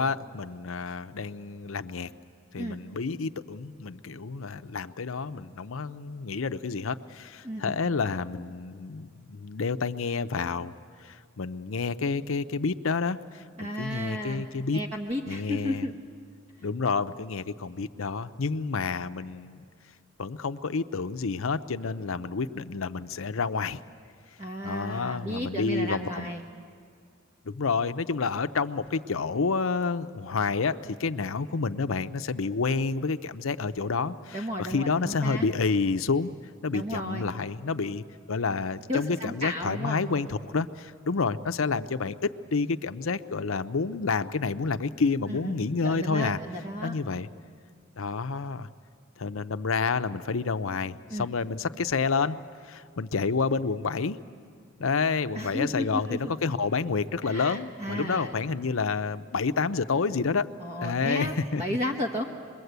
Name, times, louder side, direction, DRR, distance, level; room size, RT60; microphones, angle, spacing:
voice 1, 0.0-2.1 2.5-10.7 11.0-14.8 15.3-15.9 16.6-19.6 20.2-23.8 24.6-26.3 27.5-36.3 36.6-46.4 46.8-47.3 48.0-48.7 49.2-52.4 52.6-54.2 54.8-60.5 60.8-61.6, left 4 dB, 70° left, 11 dB, 0.7 m, -29 dB
voice 2, 7.4-7.8 13.6-14.4 14.7-15.9 24.4-26.4 34.3-35.5 36.7-37.3 38.9-40.1 45.3-47.0 51.1-51.3 55.3-56.3 57.2-58.3 60.6-62.2, left 1 dB, 35° right, 2 dB, 1.2 m, -33 dB
26.5 x 21.5 x 8.1 m, 2.2 s
head